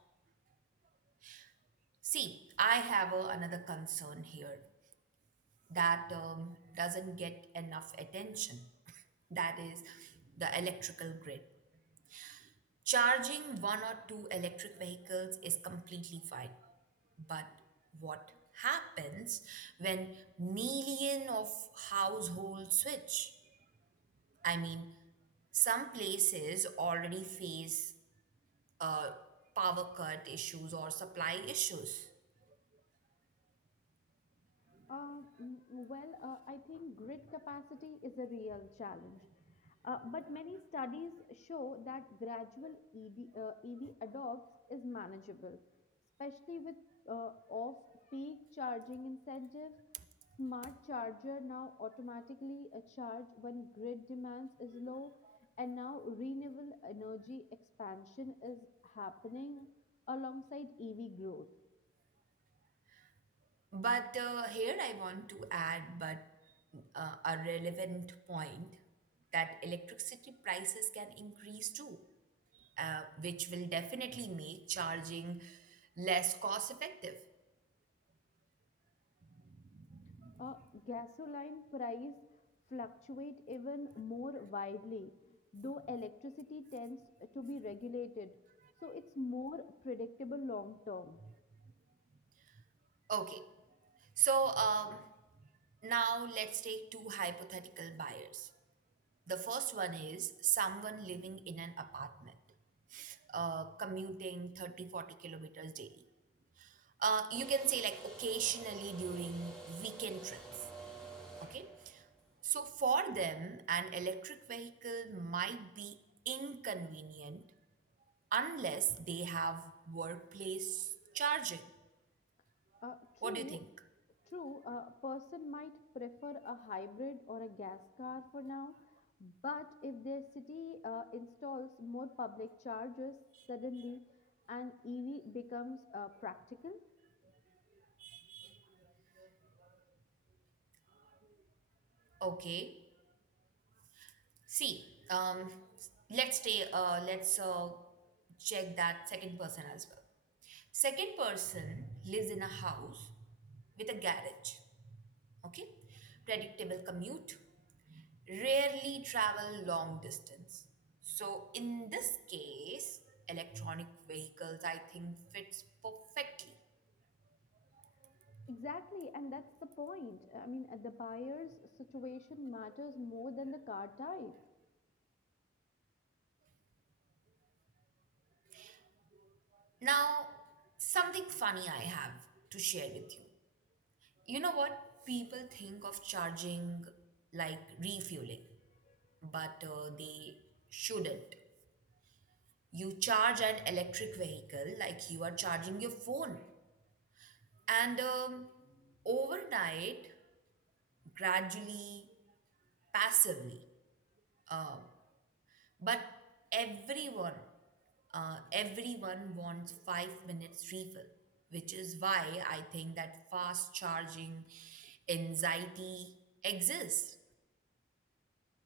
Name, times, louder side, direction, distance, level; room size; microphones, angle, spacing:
voice 1, 2.0-4.7 5.7-9.0 9.3-11.4 12.1-12.5 12.9-16.7 17.2-17.5 17.9-23.3 24.4-24.9 25.5-27.9 28.8-29.2 29.6-32.2 63.7-66.3 66.7-68.8 69.3-72.0 72.8-77.2 79.7-80.5 88.8-88.9 93.1-93.5 94.2-95.1 95.8-98.5 99.3-102.4 102.9-106.0 106.6-106.7 107.0-110.5 111.4-112.0 112.4-116.0 116.3-117.4 118.3-121.7 123.2-123.7 138.0-138.6 139.2-139.3 139.6-139.7 141.2-141.3 142.2-142.7 144.0-144.1 144.5-147.8 148.4-149.9 150.4-153.1 153.8-154.6 155.4-157.4 157.9-160.6 161.1-163.0 163.3-166.6 178.5-178.8 179.8-180.4 180.8-182.2 182.5-183.3 184.3-186.9 187.3-188.4 189.2-190.4 190.7-191.3 192.7-196.5 197.2-197.3 197.7-198.5 199.0-200.1 201.1-202.1 202.9-203.6 204.5-204.9 205.8-206.2 206.5-207.4 208.1-211.1 211.5-216.1 216.4-217.2, right 6 dB, 45° right, 0.4 m, -37 dB
voice 2, 34.9-39.2 39.8-45.6 46.2-46.8 47.1-47.8 48.1-49.8 50.4-55.1 55.6-57.4 57.8-59.7 60.1-61.5 80.4-82.2 82.7-85.1 85.5-88.3 88.8-91.2 122.8-123.6 124.3-128.8 129.2-133.2 133.5-134.0 134.5-136.8 168.5-174.4 188.9-189.0 198.8-198.9, left 3 dB, 40° left, 0.3 m, -44 dB
sound 1, 107.3-112.8, right 3 dB, 5° left, 2.7 m, -51 dB
14.0 x 13.5 x 2.9 m
head